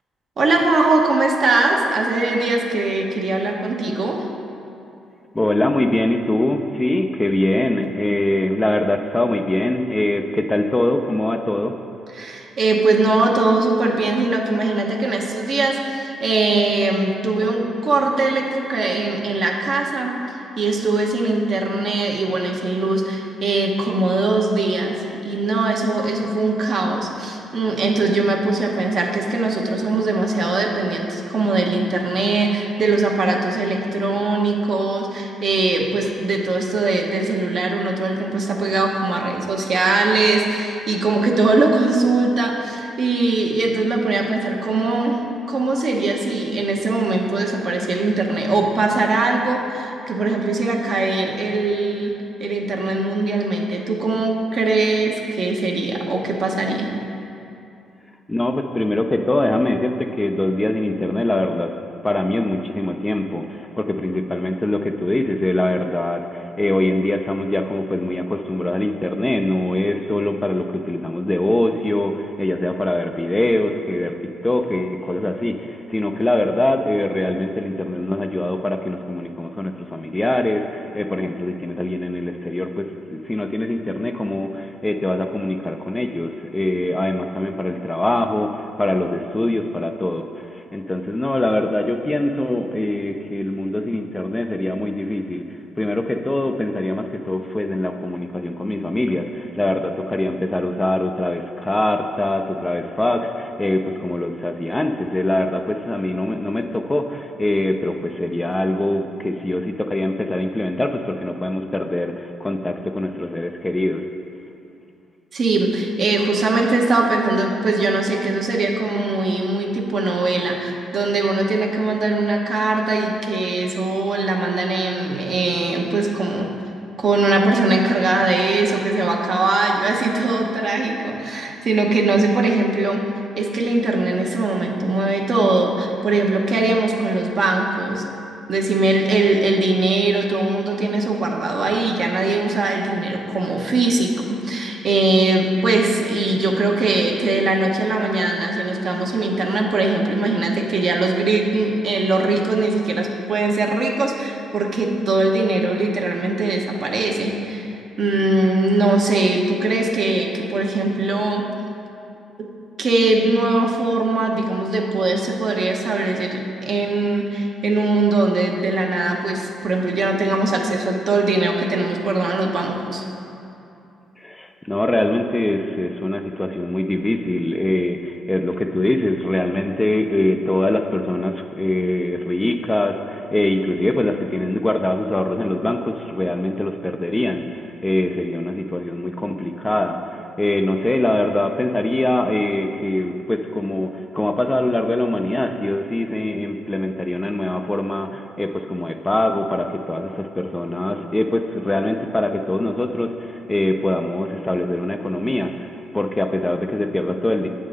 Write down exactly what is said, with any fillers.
Hola Juanjo, ¿cómo estás? Hace días que quería hablar contigo. Hola, muy bien. ¿Y tú? Sí, qué bien. Eh, la verdad, he estado muy bien. Eh, ¿qué tal todo? ¿Cómo va todo? Eh, pues no, todo súper bien, sino que imagínate que en estos días eh, tuve un corte eléctrico en, en la casa y estuve sin internet y bueno, y sin luz eh, como dos días y no, eso, eso fue un caos. Mm, Entonces yo me puse a pensar que es que nosotros somos demasiado dependientes como del internet, de los aparatos electrónicos, eh, pues de todo esto de- del celular, uno todo el tiempo está pegado como a redes sociales y como que todo lo consulta. Y, y entonces me ponía a pensar cómo, cómo sería si en este momento desapareciera el internet o pasara algo que, por ejemplo, hiciera caer el, el internet mundialmente. ¿Tú cómo crees que sería o qué pasaría? No, pues primero que todo, déjame decirte que dos días sin internet, la verdad, para mí es muchísimo tiempo, porque principalmente es lo que tú dices, eh, la verdad, eh, hoy en día estamos ya como pues muy acostumbrados al internet, no es solo para lo que utilizamos de ocio, eh, ya sea para ver videos, que ver TikTok, que cosas así, sino que la verdad, eh, realmente el internet nos ha ayudado para que nos comuniquemos con nuestros familiares, eh, por ejemplo, si tienes a alguien en el exterior, pues si no tienes internet, ¿cómo eh, te vas a comunicar con ellos? Eh, además también para el trabajo, para los estudios, para todo. Entonces, no, la verdad yo pienso eh, que el mundo sin internet sería muy difícil. Primero que todo, pensaría más que todo pues en la comunicación con mis familias. La verdad tocaría empezar a usar otra vez cartas, otra vez fax, eh, pues como lo hacía antes. Eh, la verdad pues a mí no me, no me tocó, eh, pero pues sería algo que sí o sí tocaría empezar a implementar, pues porque no podemos perder contacto con nuestros seres queridos. Sí, eh, justamente he estado pensando, pues yo no sé, que eso sería como muy, muy tipo novela, donde uno tiene que mandar una carta y que eso la mandan en, eh, pues como con una persona encargada de eso, que se va a caballo, así todo trágico, sino que no sé, por ejemplo, es que el internet en este momento mueve todo. Por ejemplo, ¿qué haríamos con los bancos? Decime el, el, el dinero, todo el mundo tiene eso guardado ahí, ya nadie usa el dinero como físico. Eh, pues, y yo creo que, que de la noche a la mañana, si nos quedamos sin internet, por ejemplo, imagínate que ya los, gri- eh, los ricos ni siquiera pueden ser ricos porque todo el dinero literalmente desaparece. Mm, no sé, ¿tú crees que, que, por ejemplo, qué nueva forma, digamos, de poder se podría establecer en, en un mundo donde de la nada, pues, por ejemplo, ya no tengamos acceso a todo el dinero que tenemos guardado en los bancos? No, realmente es, es una situación muy difícil, eh, es lo que tú dices, realmente eh, todas las personas eh, ricas, eh, inclusive pues las que tienen guardados sus ahorros en los bancos, realmente los perderían, eh, sería una situación muy complicada. Eh, no sé, la verdad pensaría eh, que pues como, como ha pasado a lo largo de la humanidad, sí o sí se implementaría una nueva forma eh, pues como de pago para que todas estas personas, eh, pues realmente para que todos nosotros eh, podamos establecer una economía, porque a pesar de que se pierda todo el dinero,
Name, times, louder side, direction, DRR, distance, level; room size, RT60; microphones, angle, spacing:
voice 1, 0.4-4.3 12.1-45.2 45.5-52.1 52.4-56.9 115.3-126.5 127.0-133.0 133.4-138.0 138.5-157.7 158.0-161.4 162.8-173.0, right 2 dB, 55° right, 1 dB, 0.9 m, -21 dB
voice 2, 5.3-11.7 58.3-61.7 62.0-95.4 95.8-114.1 174.2-207.5, left 1 dB, 15° left, 5 dB, 0.4 m, -23 dB
8.1 x 3.7 x 6.4 m, 2.7 s
cardioid pair, 90°, 0 cm